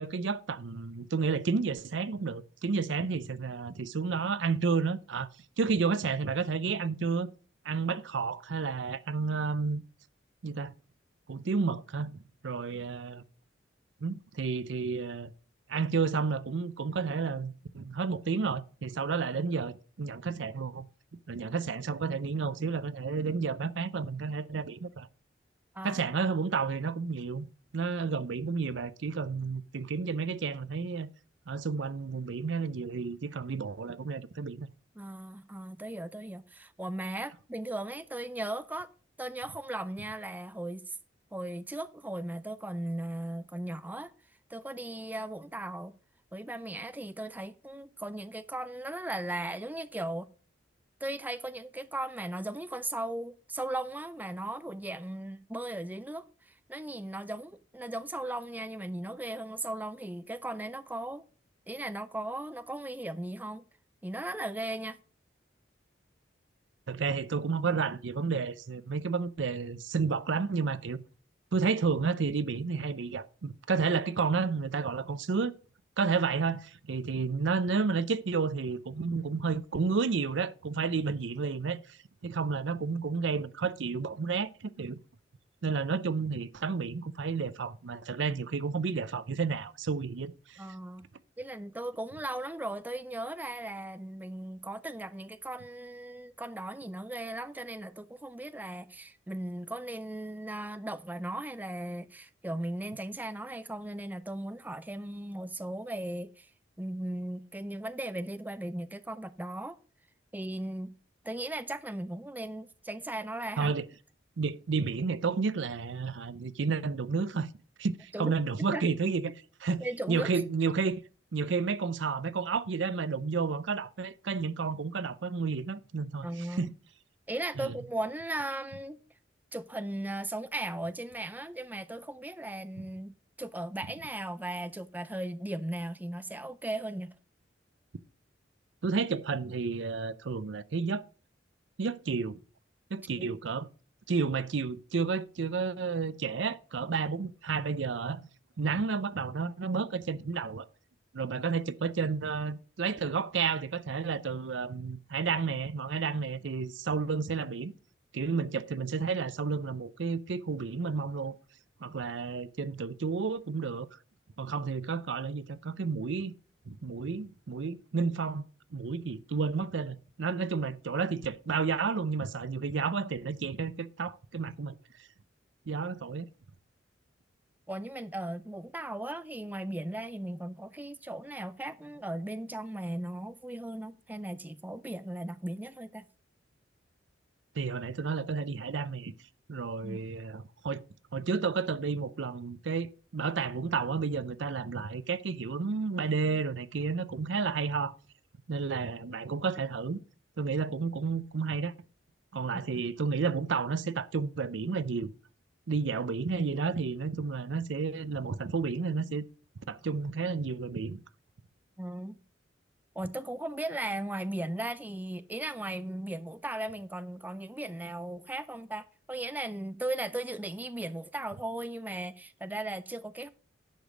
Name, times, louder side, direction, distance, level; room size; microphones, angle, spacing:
voice 1, 0.0-5.3 5.6-7.3 7.6-9.8 10.4-10.7 11.3-13.2 14.0-15.3 15.7-20.9 21.3-25.1 25.8-27.5 27.7-31.1 31.5-34.7 66.9-71.0 71.5-75.5 76.0-81.8 82.2-85.0 85.6-90.6 113.6-113.8 114.4-117.5 117.8-119.3 119.6-119.8 120.1-121.0 121.3-126.7 127.6-127.7 132.8-132.9 138.8-141.0 141.8-142.4 142.9-143.7 144.1-148.2 148.6-150.7 151.1-157.7 158.1-161.4 161.8-163.9 164.4-166.3 166.7-168.4 168.7-174.7 175.7-176.3 187.6-189.1 189.5-190.8 191.1-197.9 198.5-200.0 200.4-201.7 202.3-205.1 205.7-209.3 209.7-211.0, right 5 dB, 80° right, 0.5 m, -31 dB
voice 2, 35.0-38.9 39.2-41.0 41.3-44.1 44.5-45.9 46.3-50.3 51.0-61.2 61.7-63.7 64.0-65.0 90.6-91.0 91.4-106.5 106.8-109.8 110.3-110.9 111.2-113.7 118.1-118.3 118.7-118.8 119.8-120.3 126.2-126.7 127.3-129.0 129.5-133.1 133.4-137.2 143.2-143.3 177.7-186.1 189.8-190.0 211.8-212.2 213.0-223.3, right 1 dB, 10° right, 0.5 m, -37 dB
10.5 x 5.2 x 6.1 m
head